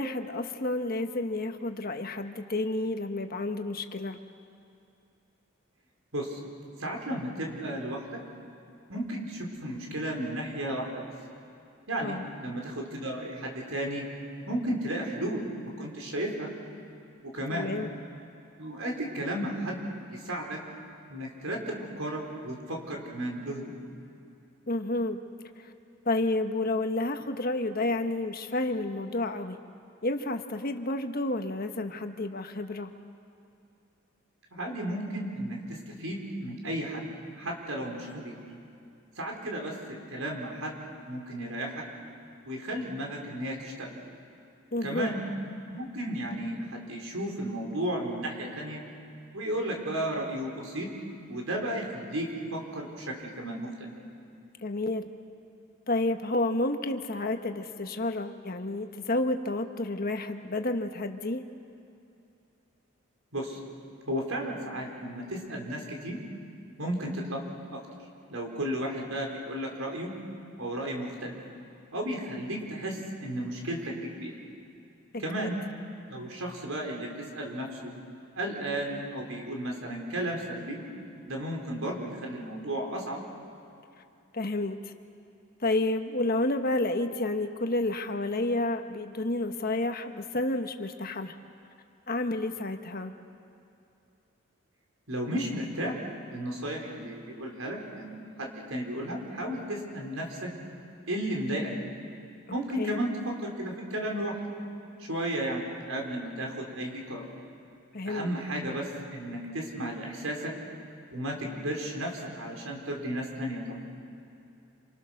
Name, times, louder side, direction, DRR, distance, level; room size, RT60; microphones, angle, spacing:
voice 1, 0.0-4.2 12.0-12.2 17.5-17.9 24.7-25.2 26.0-29.6 30.0-32.9 44.7-45.1 54.6-55.1 55.9-61.4 75.1-75.5 84.3-84.9 85.6-91.3 92.1-93.1 102.5-103.0 107.9-108.3, left 2 dB, 45° left, 6 dB, 1.3 m, -30 dB
voice 2, 6.8-8.2 8.9-11.0 11.9-14.1 14.5-15.5 15.8-16.5 17.2-17.7 18.6-19.8 20.1-20.6 21.1-23.7 34.5-37.0 37.3-38.4 39.2-40.7 41.1-41.8 42.4-43.9 44.8-45.2 45.7-48.8 49.3-50.9 51.3-53.9 63.3-63.6 64.1-66.2 66.8-67.4 67.7-67.8 68.3-70.1 70.6-71.3 71.9-74.3 75.2-75.6 76.1-77.9 78.4-80.8 81.3-83.2 95.1-96.0 96.3-100.5 101.1-101.7 102.5-104.3 105.0-107.3 108.0-110.5 111.1-112.1 112.4-113.8, right 1 dB, 85° right, 0 dB, 4.7 m, -34 dB
28.0 x 27.5 x 6.6 m, 2.7 s
head